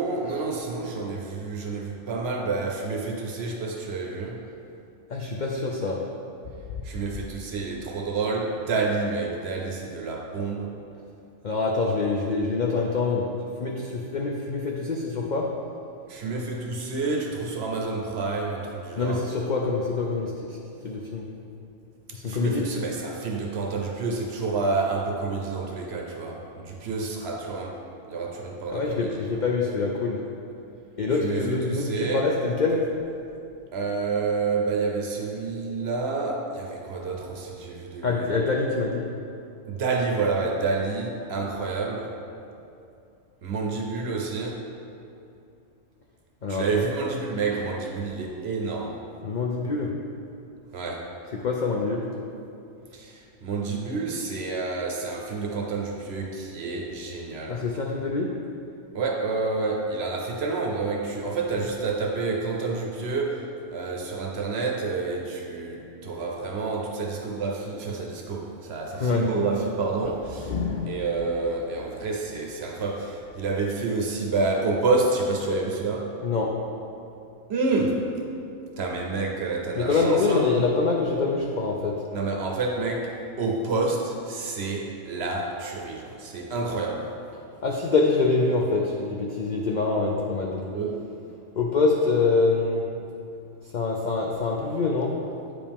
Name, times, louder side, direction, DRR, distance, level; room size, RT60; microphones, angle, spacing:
voice 1, 0.0-4.4 6.8-10.7 16.1-19.3 22.2-27.8 28.1-29.4 31.2-32.3 33.7-38.3 39.7-42.1 43.4-44.6 46.5-49.0 50.7-51.1 52.9-57.7 58.9-70.6 70.8-76.1 77.5-78.0 78.8-80.5 82.1-87.1 90.7-91.0, right 3 dB, 55° right, 0 dB, 0.9 m, -29 dB
voice 2, 5.1-6.0 11.4-13.3 13.6-15.5 19.0-20.6 20.8-21.3 22.1-22.7 28.7-30.2 31.0-32.9 38.0-39.1 46.4-46.7 49.2-49.9 51.4-52.1 57.5-58.3 69.0-69.3 70.4-71.0 76.2-76.6 79.8-82.0 87.6-90.7 91.6-92.9 93.7-95.1, left 4 dB, 65° left, -1 dB, 0.4 m, -25 dB
8.3 x 5.1 x 3.5 m, 2.6 s
omnidirectional pair, 1.4 m